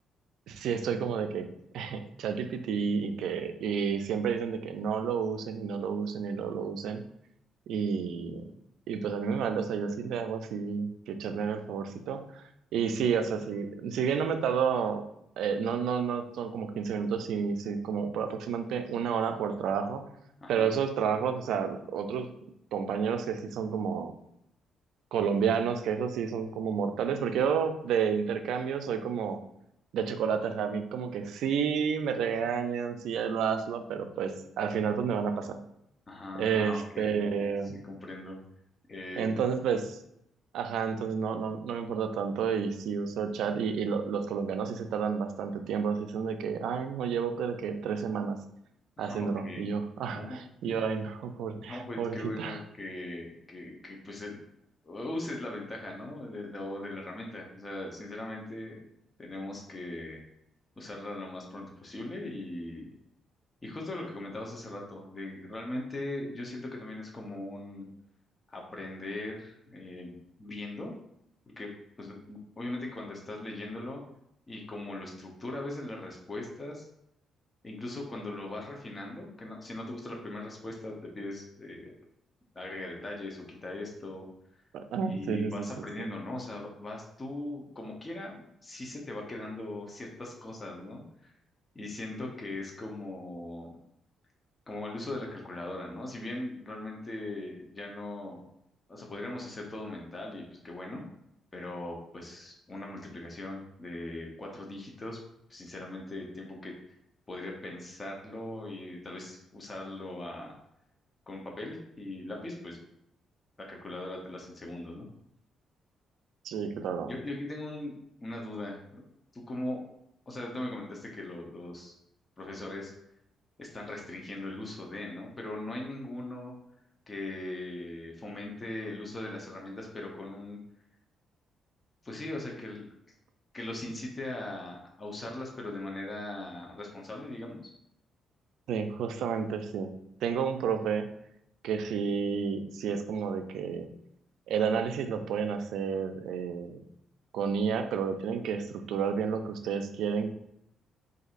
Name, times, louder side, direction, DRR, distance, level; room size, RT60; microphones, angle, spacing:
voice 1, 0.5-1.5 1.7-7.0 7.7-8.4 8.9-12.4 12.7-15.0 15.4-20.1 20.5-22.3 22.7-24.1 25.1-29.4 29.9-35.6 36.4-37.7 39.2-40.0 40.5-48.4 49.0-52.6 84.7-85.7 86.0-86.1 116.4-117.1 138.7-139.9 140.2-141.1 141.6-143.9 144.5-146.8 147.3-150.3, right 6 dB, 80° right, 7 dB, 0.3 m, -30 dB
voice 2, 36.1-38.4 38.9-39.3 49.0-49.7 50.1-50.4 50.6-50.8 51.7-54.4 54.8-58.8 59.2-60.2 60.8-62.9 63.6-67.8 68.5-70.9 71.5-71.7 72.0-74.0 74.5-76.9 77.6-81.9 82.5-84.3 85.1-91.3 91.7-93.8 94.7-98.4 98.9-101.0 101.5-105.2 105.5-106.7 107.3-110.5 111.3-112.8 113.7-115.1 117.1-117.9 118.2-119.0 119.3-119.8 120.3-121.9 122.4-122.9 123.6-126.5 127.1-130.6 132.0-132.9 133.5-137.6, left 2 dB, 25° left, 0 dB, 0.7 m, -39 dB
4.0 x 2.6 x 2.5 m, 0.77 s
cardioid pair, 90°, 0 cm